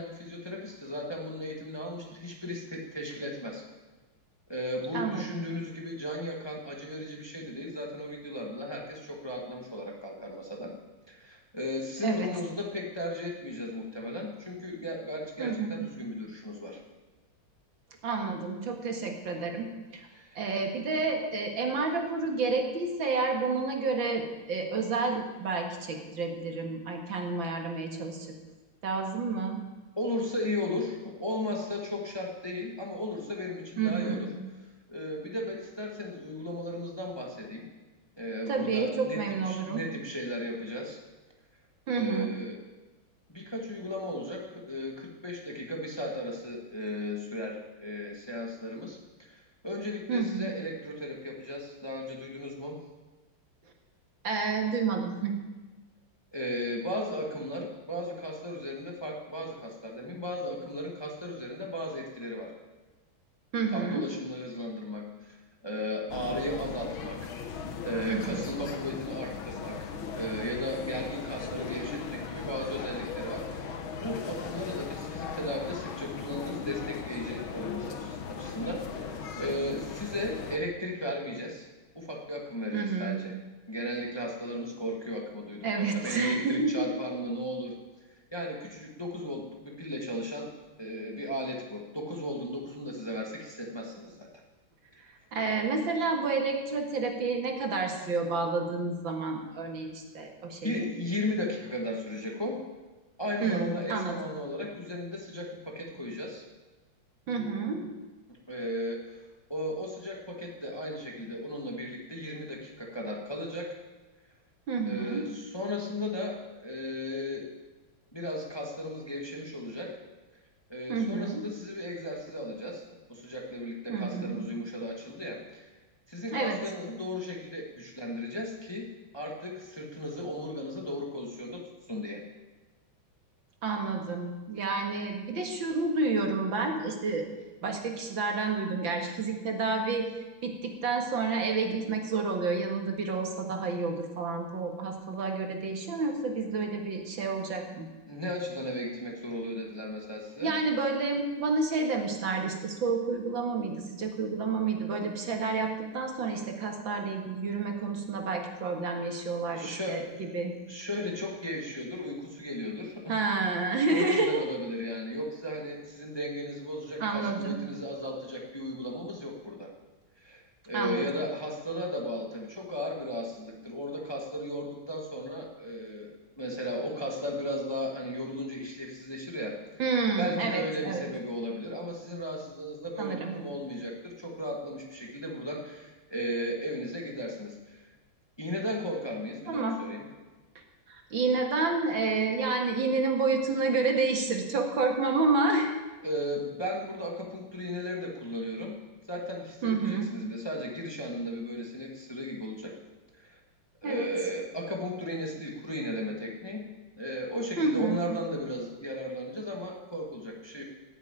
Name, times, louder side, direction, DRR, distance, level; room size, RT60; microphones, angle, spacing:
voice 1, 0.0-3.6 4.5-10.7 11.1-16.8 20.1-20.4 30.0-34.3 34.9-37.7 38.2-41.0 41.9-42.6 43.3-52.8 56.3-62.5 63.7-65.4 65.6-67.3 67.8-73.7 74.0-81.7 81.9-83.4 83.7-87.8 88.3-90.5 90.8-94.3 100.6-102.6 103.2-106.4 108.3-109.2 109.5-113.8 114.8-117.5 118.1-120.0 120.7-122.8 123.1-125.7 126.1-128.9 129.1-132.2 148.1-150.5 159.3-160.0 160.7-163.2 163.9-169.7 170.2-179.6 180.2-187.9 188.4-190.1 196.0-198.8 199.1-202.8 203.2-203.4 203.8-206.7 207.0-210.6, left 1 dB, 15° left, 0 dB, 1.8 m, -36 dB
voice 2, 4.9-5.2 12.0-12.3 15.4-15.9 18.0-19.7 19.9-20.1 20.4-28.3 28.8-29.6 33.8-34.4 38.5-39.8 41.9-42.3 50.1-50.5 54.2-55.4 63.5-64.1 68.1-68.5 82.7-83.3 85.6-86.8 95.3-100.9 103.4-104.2 107.3-107.9 114.7-115.3 120.9-121.4 123.9-124.5 126.3-126.6 133.6-137.3 137.6-140.1 140.4-147.9 150.4-160.5 163.1-164.4 167.0-167.6 170.7-171.0 179.8-181.0 183.0-183.4 189.5-189.8 190.9-195.7 199.6-200.1 203.8-204.1 207.6-208.0, right 4 dB, 65° right, 3 dB, 2.4 m, -29 dB
sound 1, 66.1-80.6, left 6 dB, 75° left, 1.9 m, -38 dB
15.0 x 8.3 x 9.1 m, 1.2 s
omnidirectional pair, 2.3 m